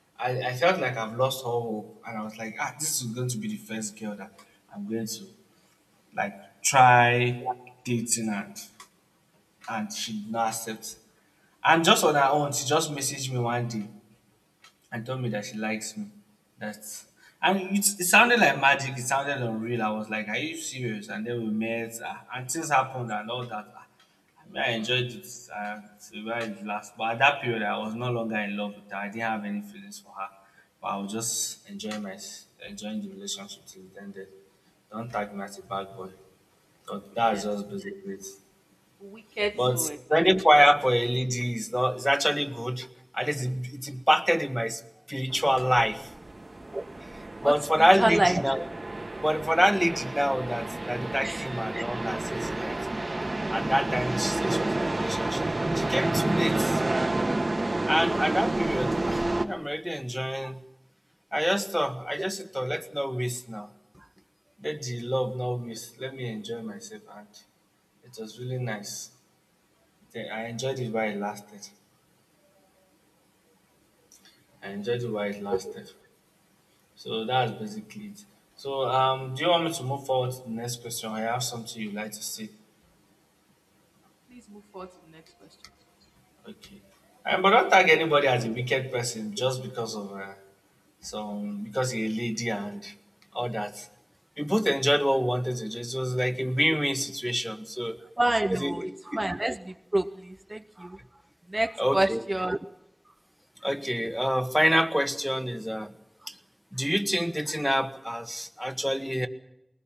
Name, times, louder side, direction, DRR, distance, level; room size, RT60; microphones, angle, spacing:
voice 1, 0.2-4.3 4.7-5.3 6.1-6.3 6.6-7.4 7.9-8.7 9.6-10.9 11.6-13.9 14.9-16.1 16.6-17.0 17.4-23.8 24.5-30.3 30.8-34.3 34.9-36.1 36.9-38.3 39.6-42.9 43.1-44.8 45.1-46.1 47.4-48.6 49.2-53.0 53.5-55.5 55.7-56.8 57.9-60.6 61.3-63.7 64.6-67.3 68.1-69.1 70.1-71.7 74.6-75.8 77.0-78.2 78.6-82.5 86.4-86.8 87.2-90.4 91.0-92.9 93.3-93.9 94.4-98.0 98.6-99.2 101.8-102.2 103.6-105.9 106.3-106.4 106.7-109.3, equal, ahead, 7 dB, 1.7 m, -27 dB
voice 2, 39.0-40.2 46.7-46.8 47.4-47.5 48.0-48.4 51.2-51.4 60.4-60.5 75.5-75.6 84.3-85.2 97.8-97.9 98.2-101.0 101.5-102.6, right 1 dB, 35° right, 8 dB, 0.9 m, -29 dB
sound 1, 45.3-59.5, right 2 dB, 65° right, 2.0 m, -30 dB
21.0 x 19.5 x 7.4 m, 0.86 s
wide cardioid pair, 40°, 0 cm